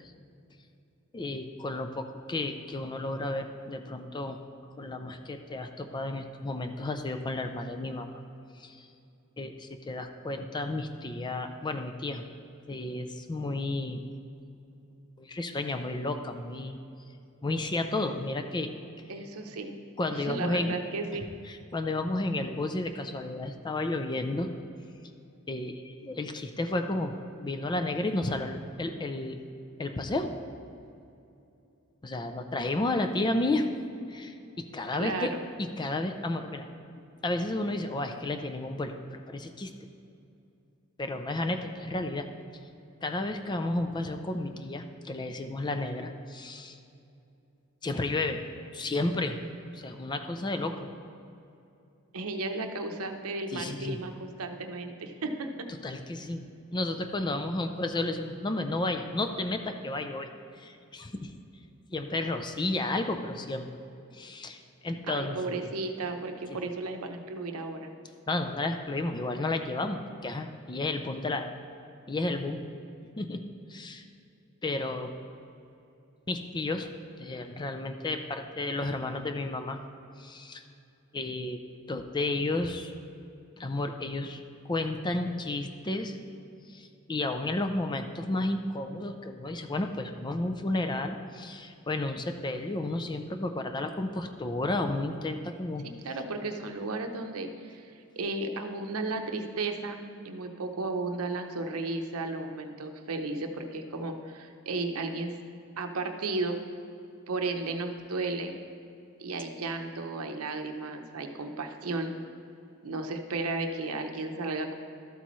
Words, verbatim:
y con lo poco que, que uno logra ver, de pronto con la más que te has topado en estos momentos ha sido con la hermana de mi mamá. Eh, si te das cuenta, mis tías, bueno, mi tía es muy, muy risueña, muy loca, muy, muy sí a todo. Mira que Eso sí, cuando la íbamos en, verdad que sí. cuando íbamos en el bus y de casualidad estaba lloviendo, eh, el chiste fue como vino la negra y nos salió el, el, el, el paseo. O sea, nos trajimos a la tía mía y cada vez que, Claro, y cada vez, amor, mira, a veces uno dice, oh, es que le tienen un vuelo, pero parece chiste, pero no es anécdota, es realidad. Cada vez que vamos a un paseo con mi tía, que le decimos la negra, siempre llueve, siempre. O sea, es una cosa de loco. ella es la causante del Sí, mal sí, sí, clima constantemente. total que sí. Nosotros cuando vamos a un paseo le decimos, no, me no vayas, no te metas que va a llover. Siempre rocilla algo, pero siempre. Ay, Entonces, pobrecita, porque por sí. eso la iban a excluir ahora. No, no, no la excluimos, igual no la llevamos, porque ajá, y es el punto de la, y es el boom. Pero mis tíos, eh, realmente de parte de los hermanos de mi mamá, eh, dos de ellos, amor, ellos cuentan chistes y aún en los momentos más incómodos que uno dice, bueno, pues uno en un funeral o en un sepelio, uno siempre pues guarda la compostura, uno intenta como, Sí, claro, porque son lugares donde eh, abunda la tristeza y muy poco abunda la sonrisa, los momentos felices, porque es como eh, alguien s- ha partido, por ende nos duele y hay llanto, hay lágrimas, hay compasión. No se espera de que alguien salga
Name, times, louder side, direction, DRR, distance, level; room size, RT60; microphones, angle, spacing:
voice 1, 1.1-4.4 4.8-8.2 8.6-8.9 9.4-12.2 12.7-14.0 15.2-16.8 17.4-18.7 20.0-20.7 21.5-24.5 25.5-29.4 29.8-30.4 32.0-33.7 34.1-35.3 35.6-36.7 37.2-39.7 41.0-42.3 43.0-46.8 47.8-48.4 48.7-49.4 49.7-50.9 53.5-54.0 55.8-56.4 56.7-60.3 60.5-61.3 61.9-63.7 64.1-65.7 66.5-66.6 68.3-71.5 72.1-72.6 73.2-74.0 74.6-75.1 76.3-76.9 77.2-79.8 80.2-80.6 81.1-81.6 81.9-82.9 83.6-86.2 86.7-95.8, left 2 dB, 20° left, 6 dB, 0.4 m, -32 dB
voice 2, 19.1-19.8 20.1-21.3 34.9-35.4 52.1-55.7 65.1-67.9 95.8-100.0 100.2-105.4 105.8-106.6 107.3-108.6 109.2-112.1 112.8-114.7, right 3 dB, 80° right, 6 dB, 0.8 m, -34 dB
12.5 x 8.2 x 3.1 m, 2.7 s
head